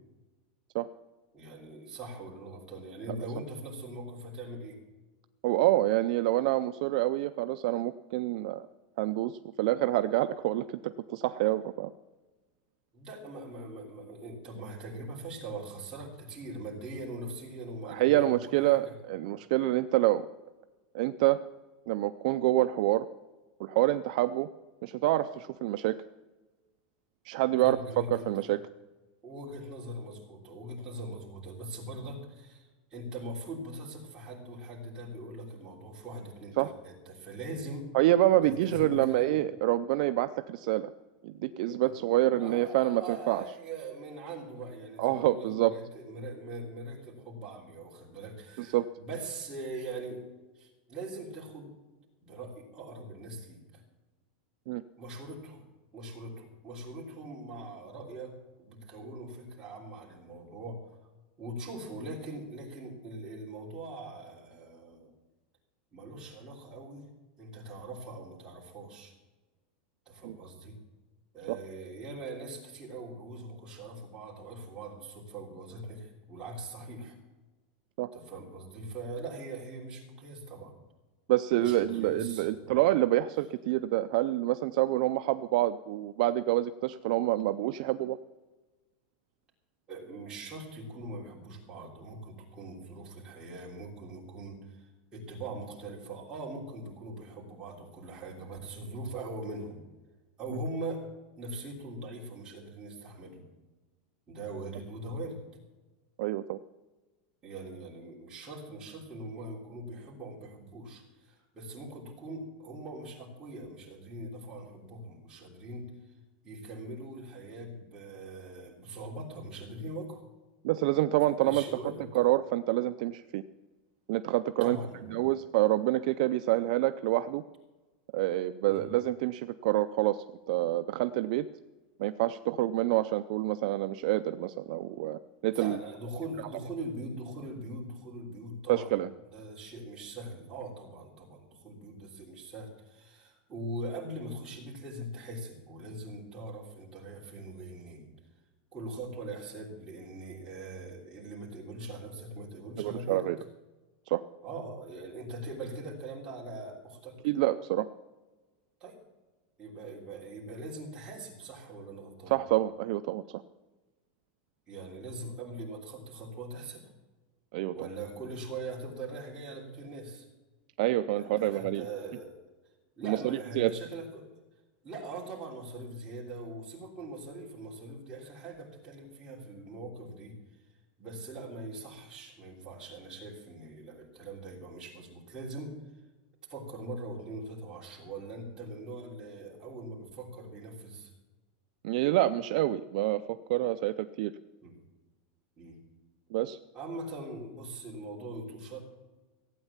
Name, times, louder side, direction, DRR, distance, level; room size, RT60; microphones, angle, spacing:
voice 1, 1.3-4.8 12.9-18.9 27.6-28.5 29.2-37.9 38.4-39.4 41.8-41.9 42.3-50.2 50.5-51.8 52.2-53.8 55.0-55.6 55.9-60.8 61.4-65.1 65.9-67.1 67.4-69.1 70.0-70.8 71.3-77.1 78.1-80.8 81.6-82.7 89.9-99.8 100.4-101.0 101.4-103.4 104.3-105.4 107.4-115.9 116.4-120.2 121.3-122.1 124.6-125.2 128.7-128.9 135.5-139.0 139.3-148.1 148.7-153.3 154.4-157.2 158.8-159.0 159.6-162.4 164.7-166.9 167.7-170.3 171.1-172.4 173.0-174.3 174.8-180.4 181.0-185.7 186.5-191.1 194.6-194.8 195.6-195.8 196.7-198.8, right 2 dB, 15° right, -4 dB, 3.3 m, -42 dB
voice 2, 5.4-8.7 9.0-11.9 17.9-20.3 20.9-21.4 21.9-23.1 23.6-24.5 24.8-26.0 27.3-27.8 28.1-28.6 36.6-36.7 37.9-40.9 41.2-43.5 45.0-45.7 48.6-48.9 54.7-54.8 70.2-70.4 71.5-71.6 78.0-78.1 81.3-88.2 106.2-106.6 120.6-121.6 122.1-123.4 124.1-124.8 125.1-127.4 128.1-131.5 132.0-135.8 138.7-139.1 152.8-153.4 154.1-154.2 157.2-157.9 162.3-163.2 167.5-167.7 170.8-171.9 173.0-173.7 191.8-194.3 196.3-196.6, right 16 dB, 55° right, 10 dB, 0.5 m, -27 dB
16.0 x 9.0 x 7.3 m, 1.2 s
supercardioid pair, 175°, 5 cm